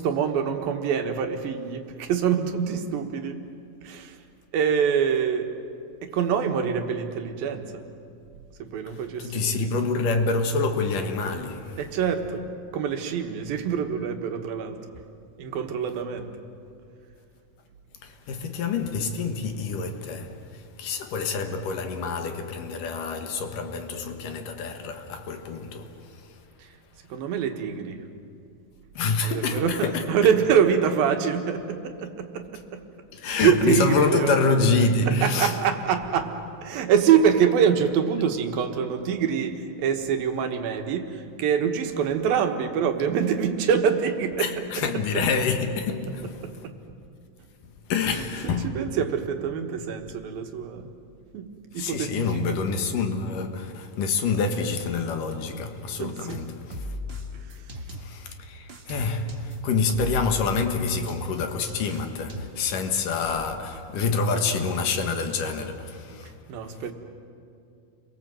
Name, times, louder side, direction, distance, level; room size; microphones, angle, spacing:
voice 1, 0.0-3.4 3.8-4.2 4.5-5.5 6.0-7.8 8.6-9.8 11.8-12.5 12.7-14.8 15.4-16.3 26.6-26.7 27.1-28.0 29.2-32.8 33.3-34.4 35.1-44.6 46.1-46.2 46.4-46.7 48.1-50.9 51.3-52.6 56.0-56.4 66.5-66.9, right 7 dB, 85° right, 3.3 m, -25 dB
voice 2, 9.2-11.8 18.0-20.3 20.8-25.9 29.0-30.1 33.1-35.5 44.4-46.4 47.9-48.8 51.8-57.0 58.0-66.3, left 4 dB, 70° left, 3.0 m, -27 dB
sound 1, 56.3-58.3 58.7-62.7, left 2 dB, 55° right, 0.6 m, -37 dB
29.5 x 22.5 x 7.8 m
omnidirectional pair, 4.1 m